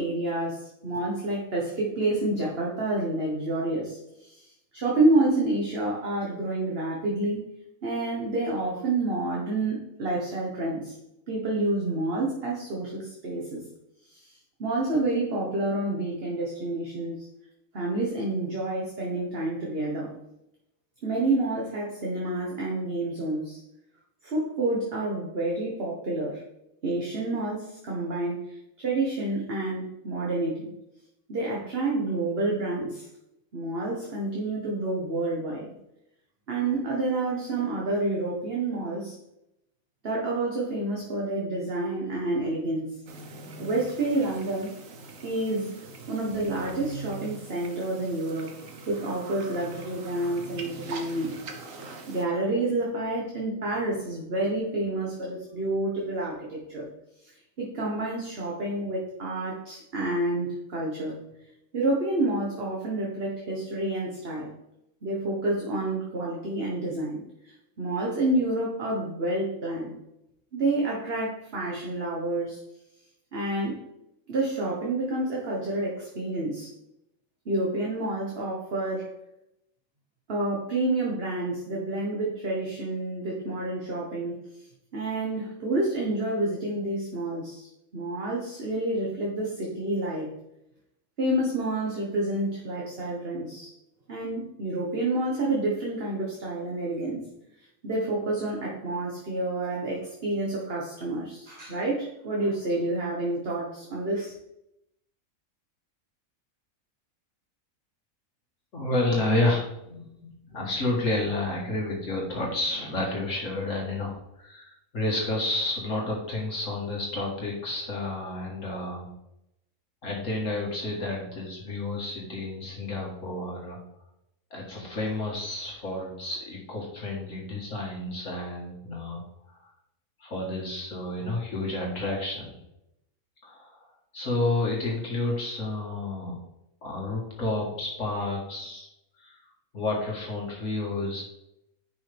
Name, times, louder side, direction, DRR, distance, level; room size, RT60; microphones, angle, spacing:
voice 1, 0.0-7.4 7.8-11.0 11.3-13.6 14.0-17.3 17.7-20.1 21.0-23.6 24.2-26.4 26.8-30.7 31.3-33.1 33.5-35.7 36.5-39.1 40.0-43.0 43.6-44.8 45.2-48.5 48.9-51.4 52.1-56.8 57.2-61.2 61.7-64.5 65.0-69.9 70.5-72.6 73.3-73.8 74.3-76.7 77.4-79.1 80.3-84.4 84.9-90.3 91.2-93.7 94.1-97.2 97.8-104.3, right 2 dB, 45° right, -3 dB, 1.5 m, -29 dB
sound 1, 43.1-52.2, right 3 dB, 70° right, 1.5 m, -43 dB
voice 2, 108.7-119.1 120.0-123.8 124.5-129.7 130.2-132.6 133.4-133.9 134.1-136.3 136.8-138.9 139.2-139.4 139.7-141.2, left 2 dB, 60° left, -2 dB, 1.9 m, -30 dB
10.0 x 5.7 x 3.4 m, 0.84 s
omnidirectional pair, 1.5 m